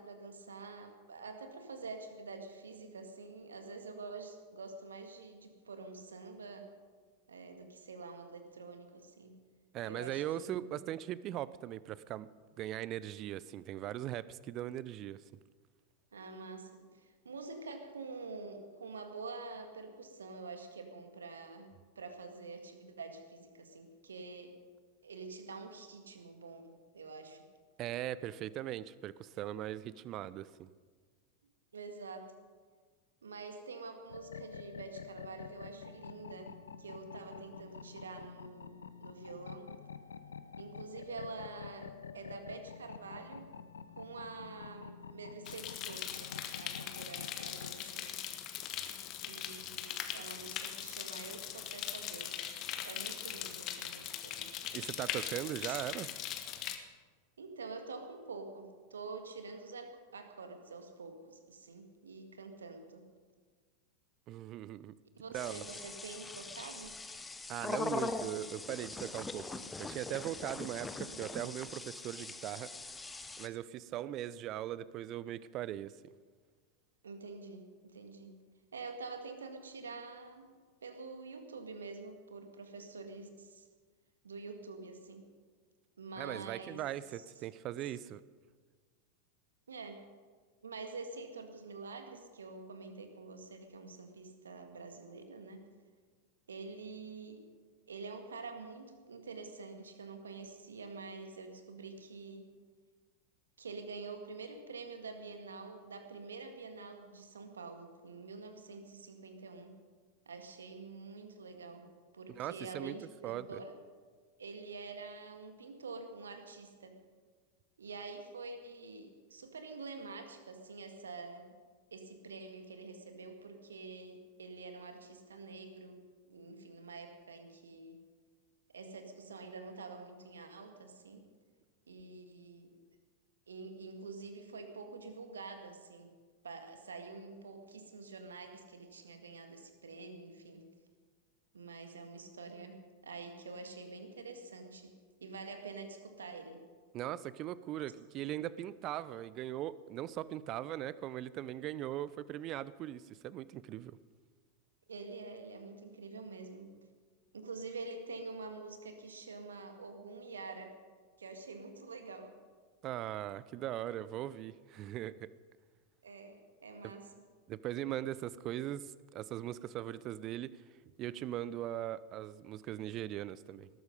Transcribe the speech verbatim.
pra dançar, até pra fazer atividade física, assim, às vezes eu gosto, gosto mais de, de pôr um samba, é, do que, sei lá, um eletrônico, assim. É, Eu mas aí eu acho. ouço bastante hip hop também pra ficar ganhar energia, assim. Tem vários raps que dão energia, assim. Ah, massa. Música com, com uma boa percussão, eu acho que é bom pra, pra fazer atividade física, assim, porque ele te dá um ritmo bom, eu acho. É, perfeitamente. Percussão é mais ritmada, assim. Exato. Mas tem uma música de Beth Carvalho que eu acho linda, que eu tava tentando tirar no, no violão. Inclusive, ela é da Beth Carvalho com a Mercedes Sosa, a cantora sertaneja. E é uma música que se chama Eu Qualquer Cabeça. É muito bonita a música também. E você tá tocando já ela? Então, eu toco um pouco. Tô tirando os ac- acordes aos poucos, assim, e cantando. Que da Você hora. tem, tem tocado? Ah, não muito. Eu eu parei de tocar um pouco. Eu tinha até voltado uma época, porque eu até arrumei um professor de guitarra, mas eu fiz só um mês de aula, depois eu meio que parei, assim. Entendi, entendi. É, eu tava tentando tirar pelo YouTube mesmo, por professores do YouTube, assim. É, mas vai que vai, você você tem que Mas. fazer isso. É. Mas esse Heitor dos Milagres, que eu comentei com você, que é um sambista brasileiro, né? Ele, ele é um cara muito interessante que eu não conhecia, mas eu descobri que, que ele ganhou o primeiro prêmio da Bienal, da primeira Bienal de São Paulo, em mil novecentos e cinquenta e um. Achei muito legal, Nossa, porque isso é além muito de foda. cantor, ele era um pintor, um artista. E aí foi super emblemático, assim, essa, esse prêmio que ele recebeu, porque ele era um artista negro, enfim, numa época em que essa discussão ainda não estava muito em alta, assim, e, e inclusive foi pouco divulgado, assim, pa- saiu em pouquíssimos jornais que ele tinha ganhado esse prêmio, enfim. Mas é uma história aí que eu achei bem interessante e vale a pena de escutar ele. Nossa, que loucura, que ele ainda pintava e ganhou, não só pintava, né, como ele também ganhou, foi premiado por isso. Isso é muito incrível. Ele é, ele é muito incrível mesmo. Inclusive, ele tem uma música que chama Ogum Yara, que eu achei muito legal. Ah, que da hora, eu vou ouvir. É, é massa. Depois me manda essas coisas, essas músicas favoritas dele, e eu te mando a- as músicas nigerianas também.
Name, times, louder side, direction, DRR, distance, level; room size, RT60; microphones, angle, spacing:
voice 1, 0.0-6.7 7.3-9.3 9.8-10.8 16.1-24.5 25.0-27.4 31.7-32.3 33.2-39.7 40.6-43.5 43.9-48.2 49.2-52.4 52.8-54.5 55.7-55.8 57.4-63.0 65.2-67.0 77.0-78.4 78.7-80.5 80.8-83.7 84.2-85.2 86.0-86.8 87.1-87.2 89.7-90.0 90.6-95.7 96.5-97.4 97.9-102.6 103.6-109.7 110.3-111.9 112.1-113.8 114.4-117.0 117.8-121.5 121.9-126.0 126.3-128.0 128.7-131.2 131.9-132.7 133.5-136.1 136.4-140.7 141.5-144.9 145.2-146.6 154.9-156.7 157.3-160.7 161.2-162.3 166.0-167.1, right 4 dB, 70° right, 6 dB, 2.0 m, -47 dB
voice 2, 9.7-12.3 12.6-15.2 27.8-30.7 54.7-56.1 64.3-65.0 65.3-65.7 67.5-72.7 73.4-75.9 86.2-88.2 112.3-113.0 113.2-113.6 146.9-154.0 162.8-165.3 166.8-166.9 167.5-168.9 169.1-170.5 171.0-173.7, right 12 dB, 35° right, 18 dB, 0.6 m, -40 dB
sound 1, 34.1-47.8, left 6 dB, 70° left, 0.7 m, -49 dB
sound 2, 45.5-56.8, left 10 dB, 35° left, 1.5 m, -41 dB
sound 3, 65.3-73.5, left 3 dB, 10° left, 1.0 m, -42 dB
19.5 x 13.0 x 5.3 m, 1.5 s
figure-of-eight pair, 90°, 0 cm